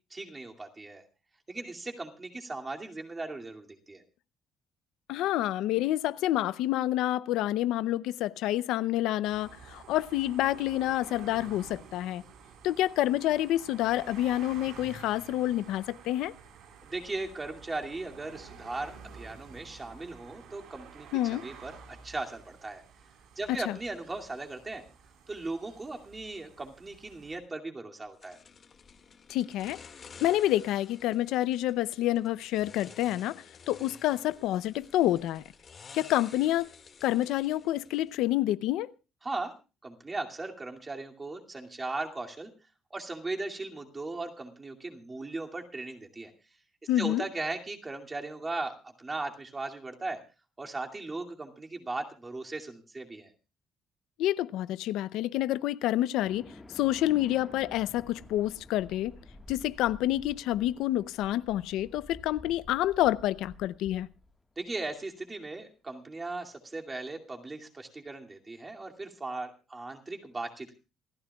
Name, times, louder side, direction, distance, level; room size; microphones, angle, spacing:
voice 1, 0.1-1.0 1.5-4.0 16.8-21.7 22.0-22.8 23.4-24.8 25.3-28.4 39.2-39.5 39.8-42.5 42.9-46.3 47.0-50.2 50.6-53.3 64.6-70.7, right 2 dB, 15° right, 2.5 m, -38 dB
voice 2, 5.1-12.2 12.6-16.3 21.1-21.5 23.7-23.8 29.3-29.8 30.2-35.4 35.9-36.7 37.0-38.9 46.9-47.2 54.2-56.5 56.7-59.1 59.5-64.1, left 14 dB, 85° left, 0.6 m, -28 dB
sound 1, 9.2-27.4, right 6 dB, 75° right, 4.4 m, -51 dB
sound 2, 28.2-38.3, left 6 dB, 35° left, 2.0 m, -52 dB
sound 3, 56.2-64.7, left 2 dB, 10° left, 1.6 m, -51 dB
27.5 x 14.5 x 2.4 m
cardioid pair, 155°, 0 cm